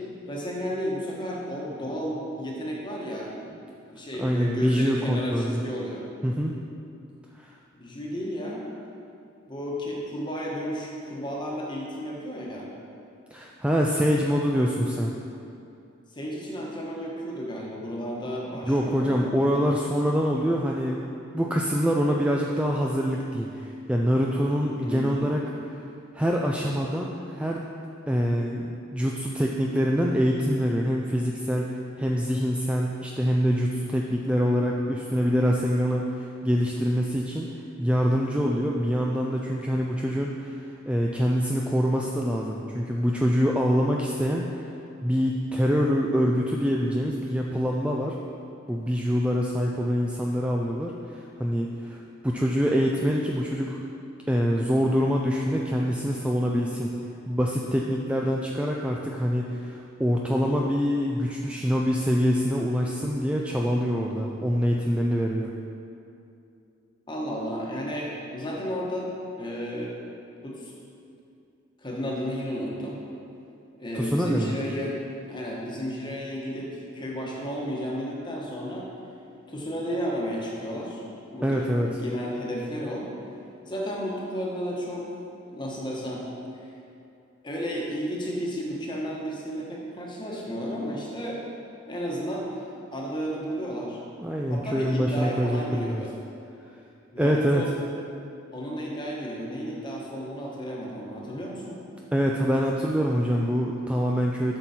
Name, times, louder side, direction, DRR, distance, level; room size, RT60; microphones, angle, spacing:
voice 1, 0.3-3.3 3.8-6.0 7.7-8.6 9.5-12.7 16.1-19.2 24.7-25.0 67.1-69.1 69.4-70.0 70.4-70.7 71.8-73.0 73.7-75.0 75.3-78.9 79.5-81.0 81.3-83.1 83.7-86.3 86.6-86.7 87.4-91.4 91.9-92.5 92.9-94.0 94.5-96.1 97.1-97.8 98.5-101.8, equal, 25° left, -3 dB, 1.2 m, -33 dB
voice 2, 4.2-5.6 6.2-6.6 7.4-7.5 13.3-15.2 18.6-25.4 26.1-27.6 28.1-31.7 32.0-37.5 37.8-44.4 45.0-48.2 48.7-53.8 54.3-56.9 57.3-65.5 73.9-74.6 81.4-81.9 94.2-96.0 97.2-97.7 101.3-101.4 102.1-104.6, equal, 5° right, -1 dB, 0.3 m, -25 dB
7.8 x 6.1 x 4.2 m, 2.6 s
head